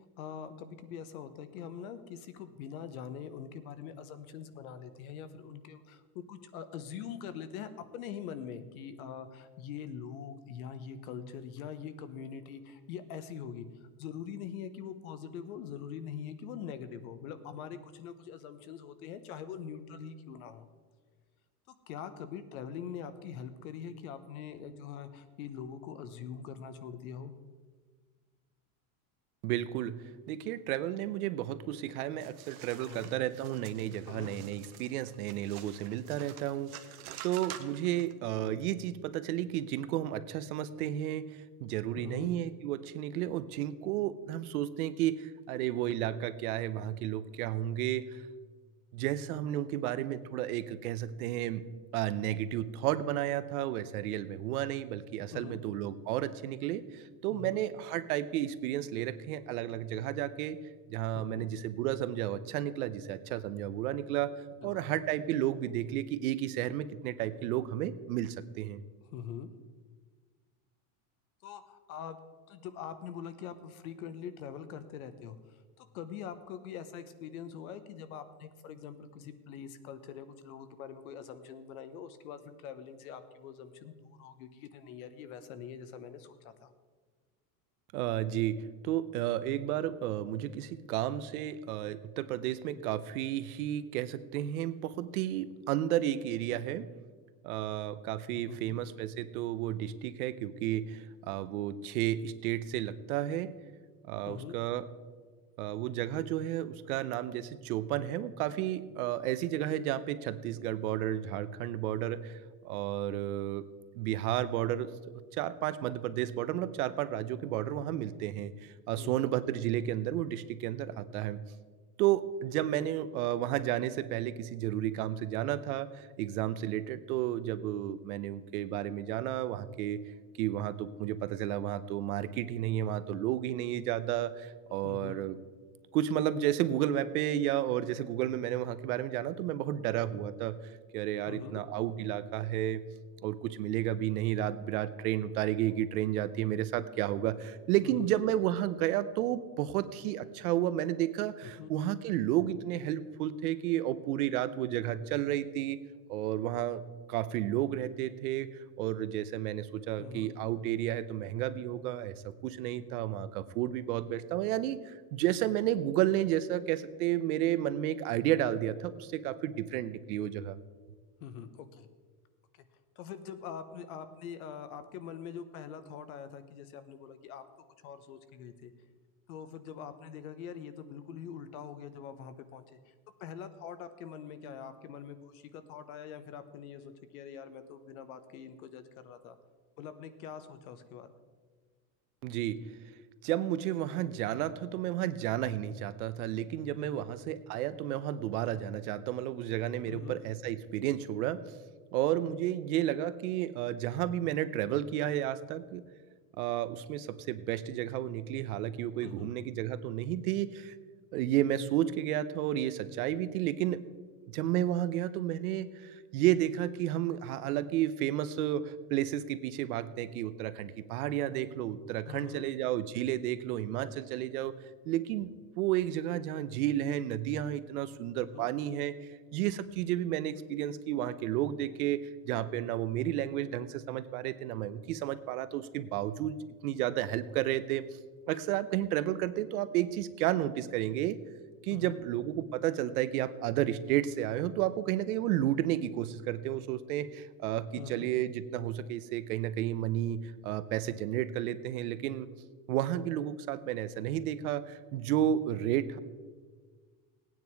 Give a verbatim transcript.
अ, कभी-कभी ऐसा होता है कि हम ना किसी को बिना जाने उनके बारे में असम्पशन्स बना लेते हैं या फिर उनके वो कुछ अ, अज़्यूम कर लेते हैं अपने ही मन में कि अ, ये लोग या ये कल्चर या ये कम्युनिटी ये ऐसी होगी। ज़रूरी नहीं है कि वो पॉज़िटिव हो, ज़रूरी नहीं है कि वो नेगेटिव हो। मतलब हमारे कुछ ना कुछ असम्पशन्स होते हैं, चाहे वो न्यूट्रल ही क्यों ना हो। तो क्या कभी ट्रैवलिंग ने आपकी हेल्प करी है कि आपने अ, जो है ये लोगों को अज़्यूम करना छोड़ दिया हो? बिल्कुल। देखिए, ट्रैवल ने मुझे बहुत कुछ सिखाया। मैं अक्सर ट्रैवल करता रहता हूँ, नई-नई जगह, नए-नए एक्सपीरियंस, नए-नए लोगों से मिलता रहता हूँ। तो मुझे अ, ये चीज़ पता चली कि जिनको हम अच्छा समझते हैं, ज़रूरी हुँ, नहीं है हुँ। कि वो अच्छे निकले, और जिनको हम सोचते हैं कि अरे! वो इलाका क्या है, वहाँ के लोग क्या होंगे, जैसा हमने उनके बारे में थोड़ा एक कह सकते हैं अ, नेगेटिव थॉट बनाया था, वैसा रियल में हुआ नहीं, बल्कि हुँ, असल में तो हुँ। लोग और अच्छे निकले। तो हुँ, मैंने हुँ। हर टाइप के एक्सपीरियंस ले रखे हैं अलग-अलग जगह जाके, जहाँ हुँ, मैंने हुँ। जिसे बुरा समझा वो अच्छा निकला, जिसे अच्छा समझा वो बुरा निकला, और हर बिल्कुल। टाइप के लोग भी देख लिए कि एक ही शहर में कितने टाइप के लोग हमें मिल सकते हैं। हुँ, हुँ। तो आप तो जब आपने बोला कि आप फ्रीक्वेंटली ट्रैवल करते रहते हो, तो कभी आपका कोई ऐसा एक्सपीरियंस हुआ है कि जब आपने फॉर एग्ज़ाम्पल किसी प्लेस, कल्चर या कुछ लोगों के बारे में कोई असम्पशन बनाई हो, उसके बाद फिर ट्रैवलिंग से आपकी वो असम्पशन दूर हो गई कि अरे नहीं यार, ये वैसा नहीं है जैसा मैंने सोचा था? अ, जी। तो अ, एक बार अ, मुझे किसी काम से अ, उत्तर प्रदेश में काफ़ी ही कह सकते हैं बहुत ही अंदर एक एरिया है। अ, काफ़ी हुँ, हुँ। फ़ेमस वैसे तो वो डिस्ट्रिक्ट है, क्योंकि अ, वो छह स्टेट से लगता है। अ, हुँ, हुँ। उसका अ, वो जगह जो है उसका नाम जैसे चोपन है, वो काफ़ी अ, ऐसी जगह है जहाँ पे छत्तीसगढ़ बॉर्डर, झारखंड बॉर्डर और बिहार बॉर्डर, चार पाँच मध्य प्रदेश बॉर्डर, मतलब चार पाँच राज्यों के बॉर्डर वहाँ मिलते हैं। अ, हुँ, हुँ। सोनभद्र ज़िले के अंदर वो डिस्ट्रिक्ट के अंदर आता है। तो जब मैंने अ, वहाँ जाने से पहले किसी ज़रूरी काम से जाना था, एग्ज़ाम से रिलेटेड, तो जब मैंने उनके बारे में जाना वहाँ के, कि वहाँ तो मुझे पता चला वहाँ तो मार्केट ही नहीं है, वहाँ तो लोग ही नहीं है ज़्यादा, हुँ, हुँ। और कुछ मतलब जैसे गूगल मैप पे या और जैसे गूगल में मैंने वहाँ के बारे में जाना, तो मैं बहुत डरा हुआ था कि अरे यार! हुँ, इतना हुँ। आउट इलाका है और कुछ मिलेगा भी नहीं, रात-बिरात ट्रेन उतारेगी कि ट्रेन जाती है, मेरे साथ क्या होगा? हुँ, लेकिन हुँ। जब मैं वहाँ गया तो बहुत ही अच्छा हुआ, मैंने देखा हुँ, हुँ। वहाँ के लोग इतने हेल्पफुल थे कि, और पूरी रात वो जगह चल रही थी और वहाँ काफ़ी लोग रहते थे, और जैसे मैंने सोचा हुँ, कि हुँ। आउट एरिया है तो महँगा भी होगा, ऐसा कुछ नहीं था, वहाँ का फूड भी बहुत बेस्ट था। यानी जैसा मैंने गूगल ने जैसा कह सकते हैं मेरे मन में एक आइडिया डाल दिया था, उससे काफ़ी डिफरेंट निकली वो जगह। हुँ, हुँ। ओके। ओके। तो फिर जब आपने आपने अ, आपके मन में जो पहला थॉट आया था कि जैसे आपने बोला कि आप तो कुछ और सोच के गए थे। तो फिर जब आपने देखा कि यार ये तो बिल्कुल ही उल्टा हो गया जब आप वहाँ पे पहुँचे, तो पहला थॉट आपके मन में क्या आया? आपके मन में खुशी का थॉट आया या फिर आपने ये सोचा कि अरे यार मैं तो बिना बात के ही इनको जज कर रहा था? मतलब आपने क्या सोचा उसके बाद? जी। जब मुझे वहाँ जाना था तो मैं वहाँ जाना ही नहीं चाहता था, लेकिन जब मैं हुँ, हुँ। वहाँ से आया तो मैं वहाँ दोबारा जाना चाहता हूँ। मतलब उस जगह ने मेरे हुँ, ऊपर हुँ। ऐसा एक्सपीरियंस छोड़ा, और मुझे ये लगा कि अ, जहाँ भी मैंने ट्रैवल किया है आज तक, अ, उसमें सबसे बेस्ट जगह वो निकली। हालाँकि वो कोई हुँ, हुँ। घूमने की जगह तो नहीं थी, ये मैं सोच के गया था और ये सच्चाई भी थी, लेकिन जब मैं वहाँ गया तो मैंने ये देखा कि हम हा हालाँकि फ़ेमस प्लेसेस के पीछे भागते हैं कि उत्तराखंड की पहाड़ियाँ देख लो, हुँ, उत्तराखंड हुँ। चले जाओ, झीलें देख लो, हिमाचल चले जाओ। लेकिन वो एक जगह जहाँ झील है, नदियाँ हैं, इतना सुंदर हुँ, हुँ। पानी है, ये सब चीज़ें भी मैंने एक्सपीरियंस की, वहाँ के लोग देखे, जहाँ पे ना वो मेरी लैंग्वेज ढंग से समझ पा रहे थे, ना मैं उनकी समझ पा रहा था, उसके बावजूद इतनी ज़्यादा हेल्प कर रहे थे। अक्सर आप कहीं ट्रैवल करते हैं तो आप एक चीज़ क्या नोटिस करेंगे कि हुँ, जब हुँ। लोगों को पता चलता है कि आप अदर स्टेट से आए हो, तो आपको कहीं न कहीं वो लूटने की कोशिश करते हैं। वो सोचते हैं अ, कि हुँ, हुँ। चलिए जितना हो सके इससे कहीं न कहीं मनी अ, पैसे जनरेट कर लेते हैं। लेकिन वहाँ के लोगों के साथ मैंने ऐसा नहीं देखा। जो रेट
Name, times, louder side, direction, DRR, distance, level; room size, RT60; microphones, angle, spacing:
voice 1, 0.0-13.7 14.0-20.7 21.7-27.3 32.8-33.1 34.1-34.3 42.0-42.3 55.3-55.6 57.3-57.6 61.4-61.5 64.6-64.9 69.0-69.5 71.4-72.2 72.5-86.7 98.5-98.8 104.3-104.6 118.9-119.3 134.8-135.3 141.3-141.6 147.8-148.2 151.4-151.7 160.0-160.3 171.2-171.9 173.0-177.4 177.8-178.7 179.3-182.9 183.2-189.4 189.8-191.1 196.8-197.0 199.9-200.2 209.0-209.3 222.1-222.5 228.2-228.5 241.7-242.0 247.8-248.1, left 8 dB, 75° left, 11 dB, 1.2 m, -44 dB
voice 2, 29.4-30.0 30.3-36.7 37.2-41.3 41.6-48.2 48.9-51.6 51.9-60.6 60.9-64.3 64.6-68.8 87.9-88.6 88.8-96.9 97.4-103.5 104.1-104.8 105.6-112.4 112.6-113.7 113.9-114.9 115.3-121.4 122.0-130.0 130.4-135.4 135.9-140.6 140.9-142.8 143.2-155.8 156.1-156.8 157.1-170.6 192.2-192.6 193.2-201.4 201.9-205.8 206.4-210.7 211.1-213.8 214.3-224.6 224.9-225.3 225.6-229.0 229.3-236.4 236.6-237.8 238.3-241.2 241.6-252.3 252.7-256.0, right 12 dB, 80° right, 14 dB, 0.8 m, -32 dB
sound 1, 32.2-38.1, right 12 dB, 45° right, 0.9 m, -48 dB
17.0 x 9.3 x 4.6 m, 1.5 s
supercardioid pair, 175°, 43 cm